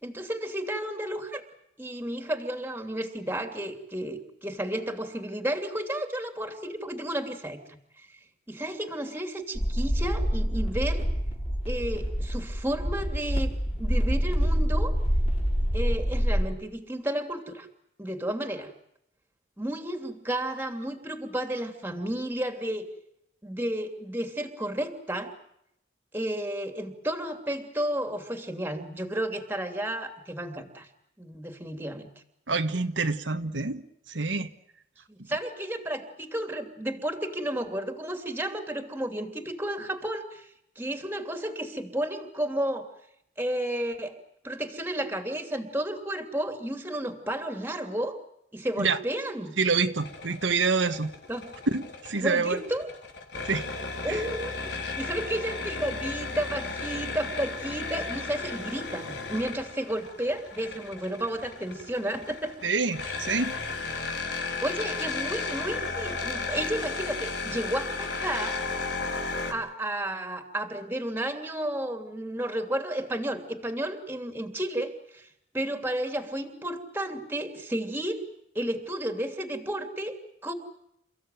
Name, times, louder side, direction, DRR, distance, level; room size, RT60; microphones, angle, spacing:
voice 1, 0.0-1.4 1.8-8.2 8.5-11.1 11.7-13.5 13.8-15.0 15.7-17.7 18.0-18.7 19.6-22.9 23.4-25.3 26.1-30.9 31.2-32.1 35.1-40.5 40.8-42.9 43.4-44.2 44.4-48.2 48.5-49.6 51.3-51.5 52.2-52.9 54.0-62.5 63.0-63.1 64.6-68.6 69.5-75.3 75.5-78.2 78.5-80.2 80.4-80.5, right 1 dB, 10° right, 6 dB, 2.8 m, -32 dB
sound 1, 9.5-16.4, equal, 30° left, 4.1 m, -26 dB
voice 2, 32.5-34.5 48.8-49.0 49.6-51.1 51.7-52.6 53.4-53.7 54.1-54.2 62.6-63.5, right 4 dB, 80° right, 7 dB, 1.4 m, -27 dB
sound 2, 50.0-69.5, left 4 dB, 65° left, 4.0 m, -34 dB
30.0 x 16.0 x 9.3 m, 0.78 s
head